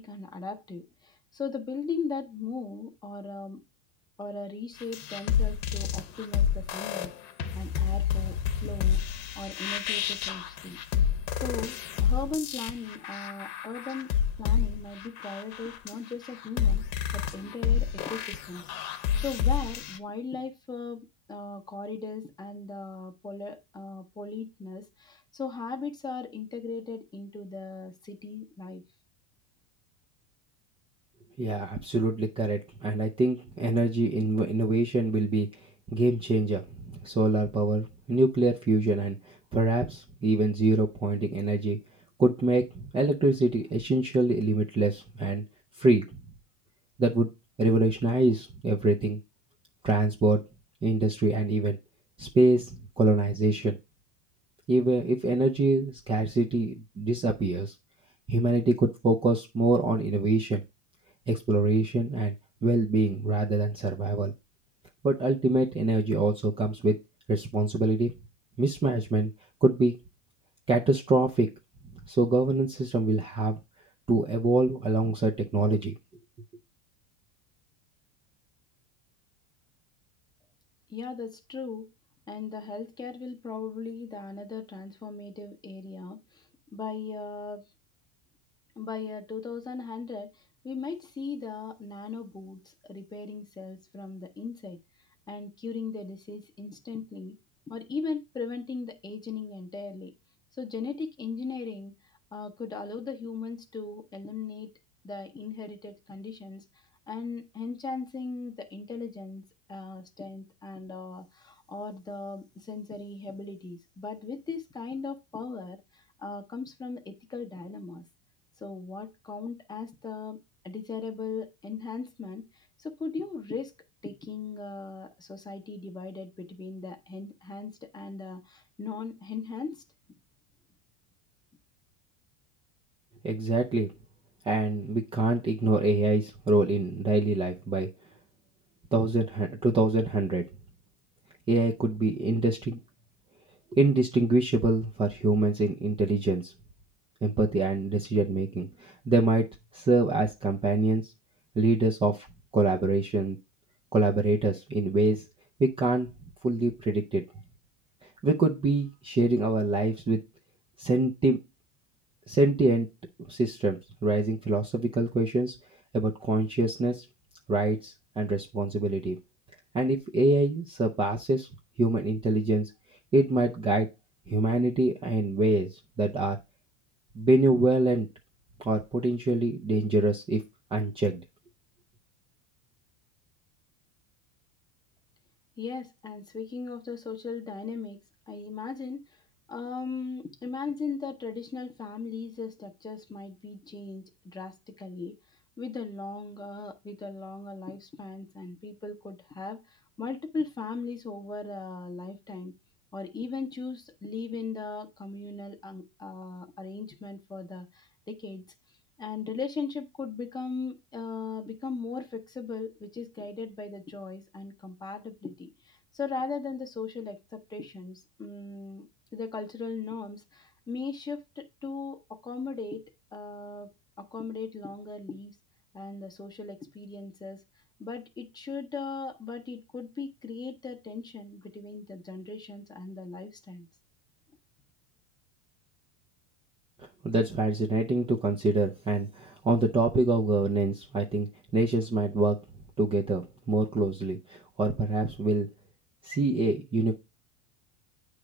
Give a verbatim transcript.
and adaptive. So the building that move or um, or uh, reshape themselves to optimize the signal and air flow flow or energy efficiency. So urban planning, uh, urban planning might be priorities not just a human but entire ecosystems. So where wildlife uh, uh, corridors and the poly, uh, politeness, so habits are integrated into the city life. Yeah, absolutely correct. And I think energy in- innovation will be game changer. Solar power, nuclear fusion, and perhaps even zero pointing energy could make electricity essentially limitless and free. That would revolutionize everything: transport, industry, and even space colonization. Even if energy scarcity disappears, humanity could focus more on innovation, exploration, and well being rather than survival. But ultimate energy also comes with responsibility. Mismanagement could be catastrophic, so governance system will have to evolve alongside technology. Yeah, that's true. And the healthcare will probably the another transformative area. By uh, by uh, two thousand one hundred, we might see the nanobots repairing cells from the inside and curing the disease instantly, or even preventing the aging entirely. So, genetic engineering uh, could allow the humans to eliminate the inherited conditions and enhancing the intelligence, uh, strength, and uh, or the sensory abilities. But with this kind of power uh, comes from the ethical dilemmas. So, what count as the desirable enhancement? So, could you risk taking uh, society divided between the enhanced and uh, non-enhanced? Exactly. And we can't ignore A I's role in daily life by one thousand, two thousand one hundred. A I could be indistinct, indistinguishable for humans in intelligence, empathy, and decision making. They might serve as companions, leaders of collaboration, collaborators in ways we can't fully predict it. We could be sharing our lives with senti- sentient systems, raising philosophical questions about consciousness, rights, and responsibility. And if A I surpasses human intelligence, it might guide humanity in ways that are benevolent or potentially dangerous if unchecked. Yes, and speaking of the social dynamics, I imagine, um, imagine the traditional families uh, structures might be changed drastically with the longer with the longer lifespans, and people could have multiple families over a lifetime, or even choose live in the communal um, uh, arrangement for the decades. And relationship could become uh, become more flexible, which is guided by the choice and compatibility. So rather than the social expectations, mm, the cultural norms may shift to accommodate uh, accommodate longer leaves and the social experiences. But it should uh, but it could be create the tension between the generations and the lifestyles. That's fascinating to consider. And on the topic of governance, I think nations might work together more closely, or perhaps will see a uni-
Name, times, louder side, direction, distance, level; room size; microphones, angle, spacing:
voice 1, 0.0-3.6 4.2-7.1 7.5-11.1 11.4-11.8 12.0-14.1 14.4-16.8 17.1-28.8 80.9-81.9 82.3-86.4 86.7-87.7 88.8-94.8 95.3-97.4 97.7-100.1 100.6-101.9 102.3-104.7 105.0-106.6 107.1-109.4 109.7-118.0 118.6-120.4 120.6-123.7 124.0-129.8 185.6-189.2 189.5-195.2 195.6-202.5 202.9-208.4 209.0-218.9 219.1-222.8 223.1-225.4 225.7-227.4 227.8-233.7, left 4 dB, 10° left, 0.8 m, -38 dB
sound 1, 4.8-20.0, left 9 dB, 60° left, 0.9 m, -29 dB
voice 2, 31.4-35.5 35.9-36.6 37.0-41.8 42.2-45.4 45.8-46.0 47.0-47.3 47.6-49.2 49.8-50.4 50.8-51.8 52.2-53.8 54.7-57.7 58.3-60.6 61.3-62.3 62.6-64.3 65.0-67.0 67.3-68.1 68.6-69.3 69.6-69.9 70.7-71.5 72.1-73.6 74.1-75.9 133.2-133.9 134.5-137.9 138.9-140.4 141.5-142.8 143.7-146.5 147.2-149.5 149.7-151.1 151.6-152.3 152.5-153.4 153.9-155.2 155.6-156.1 156.4-157.2 158.2-160.2 160.8-161.4 162.3-162.9 163.3-165.5 165.9-167.1 167.5-169.2 169.7-171.5 171.8-172.7 173.1-173.9 174.3-176.4 177.1-178.1 178.6-180.4 180.7-181.2 237.0-241.3 241.5-242.4 242.8-245.5 246.0-246.9, right 2 dB, 15° right, 0.5 m, -25 dB
8.7 x 3.2 x 4.8 m
supercardioid pair, 140°, 36 cm